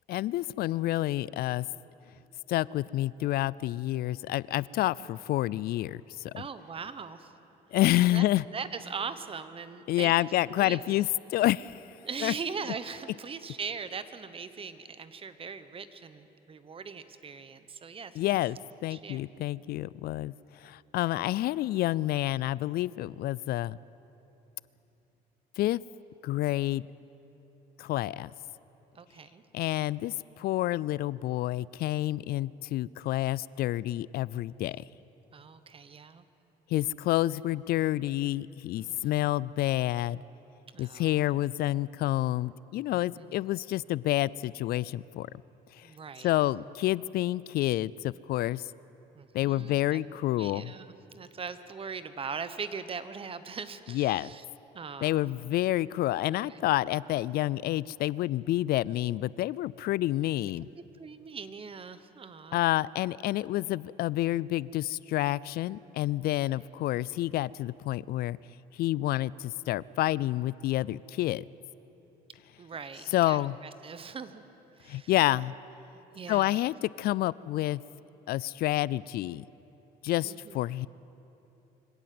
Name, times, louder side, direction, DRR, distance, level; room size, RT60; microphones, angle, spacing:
voice 1, 0.1-1.7 2.5-6.4 7.7-8.4 9.9-11.9 12.2-12.3 18.2-18.6 18.8-20.3 20.6-23.8 25.6-25.8 26.2-26.8 27.8-28.3 29.5-34.8 36.7-40.2 40.8-45.3 45.7-45.9 46.2-48.7 49.3-50.7 53.9-54.3 55.0-60.7 62.5-68.4 68.7-71.4 73.1-73.6 74.9-75.5 76.3-77.8 78.3-79.4 80.0-80.9, left 15 dB, 65° left, 21 dB, 0.4 m, -28 dB
voice 2, 6.3-7.3 8.0-8.3 8.5-11.0 12.0-18.4 18.9-19.2 28.9-29.4 34.6-34.7 35.3-36.2 38.7-39.3 40.7-41.4 43.2-43.3 45.8-46.3 49.1-50.0 50.4-54.4 54.7-55.2 56.4-56.7 60.6-60.7 61.0-62.6 66.3-66.4 72.6-74.4 74.7-75.1 76.1-76.6 80.2-80.6, right 5 dB, 35° right, 12 dB, 1.1 m, -41 dB
24.0 x 17.0 x 7.7 m, 3.0 s
cardioid pair, 110°, 17 cm